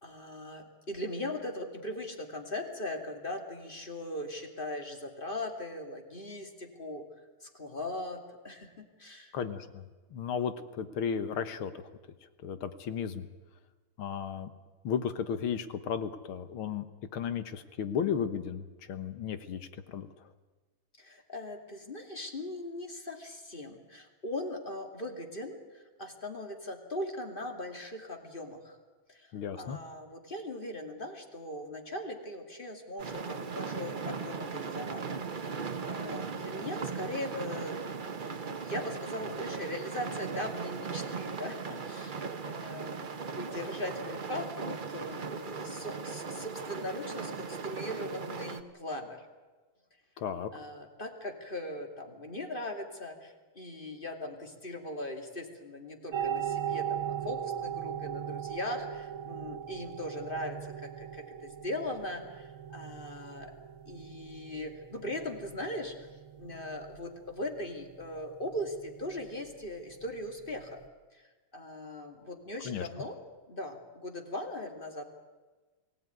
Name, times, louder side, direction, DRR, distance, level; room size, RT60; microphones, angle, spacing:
voice 1, 0.0-7.1 7.4-9.4 21.0-28.8 29.1-35.0 35.3-35.6 35.9-37.8 38.1-49.2 50.5-63.5 63.9-66.1 66.4-70.8 71.1-71.2 71.5-73.2 73.5-75.0, left 1 dB, 25° left, 4 dB, 2.6 m, -39 dB
voice 2, 9.3-9.8 10.1-11.8 12.4-13.3 14.0-14.5 14.8-16.9 17.1-20.1 29.3-29.8 50.2-50.5 72.6-72.9, left 7 dB, 75° left, 11 dB, 2.1 m, -34 dB
sound 1, 33.0-48.6, right 5 dB, 45° right, 0.6 m, -38 dB
sound 2, 56.1-70.9, right 9 dB, 70° right, 1.9 m, -39 dB
23.5 x 17.0 x 9.4 m, 1.3 s
omnidirectional pair, 2.3 m